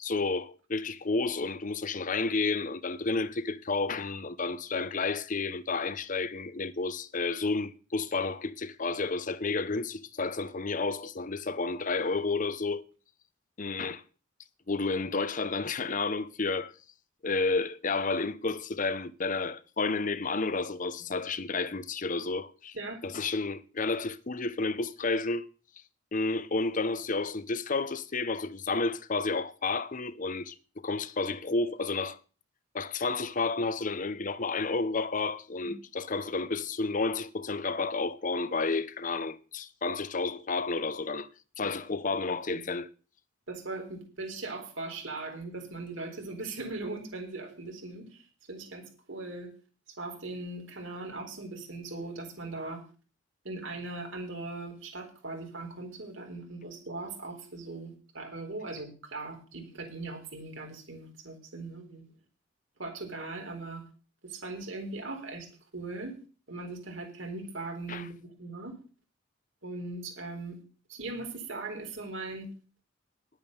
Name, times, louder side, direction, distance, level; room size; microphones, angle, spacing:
voice 1, 0.0-12.8 13.6-14.0 14.7-16.7 17.2-22.8 23.0-25.4 26.1-32.2 32.7-41.3 41.6-42.9 67.9-68.1, left 3 dB, 40° left, 0.8 m, -31 dB
voice 2, 43.5-48.2 48.5-49.5 50.0-52.8 53.4-62.0 62.8-63.8 64.2-65.5 65.7-66.2 66.5-68.8 69.6-70.6 70.9-72.5, right 2 dB, 75° right, 4.1 m, -39 dB
11.0 x 9.0 x 6.7 m
head